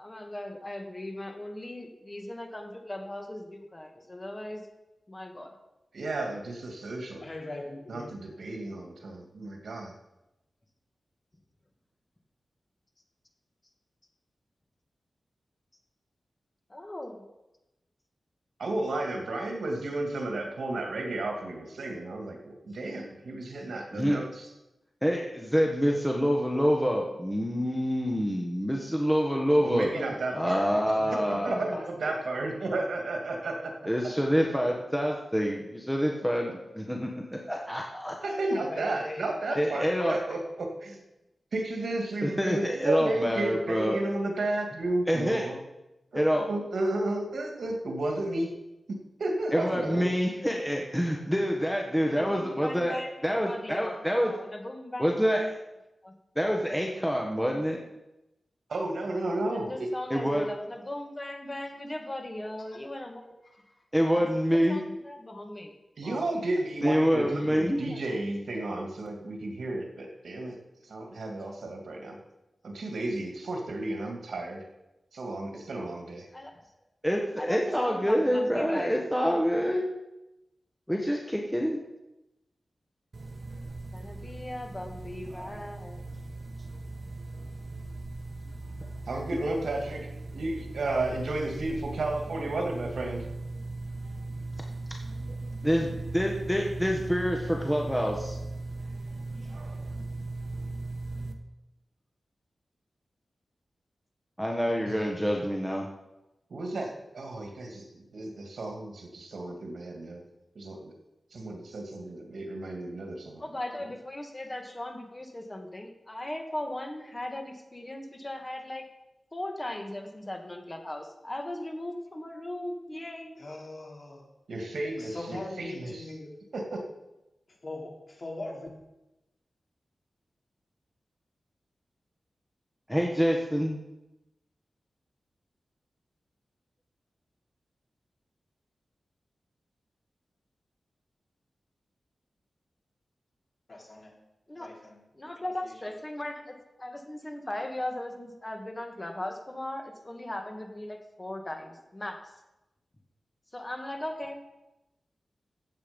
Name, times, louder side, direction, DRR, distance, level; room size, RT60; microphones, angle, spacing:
voice 1, 0.0-4.7 5.1-5.5 16.7-17.2 51.9-54.0 54.3-55.1 56.0-56.1 59.5-63.3 64.2-65.8 66.0-66.4 67.8-68.0 76.3-76.6 77.4-79.0 83.9-86.0 113.4-118.8 119.3-123.4 144.5-144.7 145.1-152.2 153.5-154.4, left 1 dB, 25° left, 4 dB, 1.8 m, -38 dB
voice 2, 5.9-7.3 7.9-9.9 18.6-24.5 29.6-30.6 31.3-33.7 38.2-41.0 41.5-45.6 46.1-48.5 48.9-50.1 58.7-59.9 66.0-70.6 70.8-72.2 72.6-74.6 75.1-76.3 89.1-90.1 90.3-93.3 104.9-105.3 106.5-110.2 110.5-110.9 111.3-113.4 124.5-126.0 126.5-126.8, right 2 dB, 80° right, 2 dB, 2.3 m, -33 dB
voice 3, 7.2-8.1 29.5-31.1 31.4-31.8 38.5-39.2 39.5-39.8 62.7-62.8 63.5-63.6 123.4-124.2 125.0-126.3 127.6-128.7 143.7-144.1 144.6-145.0 145.4-145.9, left 2 dB, 50° left, -1 dB, 3.4 m, -41 dB
voice 4, 25.0-29.9 30.3-31.7 33.9-38.2 39.5-40.2 42.2-44.0 45.1-45.5 46.1-46.5 49.5-54.3 55.0-55.5 56.3-57.8 60.1-60.4 63.9-64.8 66.8-67.8 77.0-79.8 80.9-81.8 95.6-98.4 104.4-105.9 132.9-133.8, equal, 5° left, 0 dB, 1.3 m, -27 dB
sound 1, 83.1-101.3, right 2 dB, 45° right, 1.3 m, -38 dB
15.0 x 8.1 x 5.3 m, 0.96 s
wide cardioid pair, 115°, 0 cm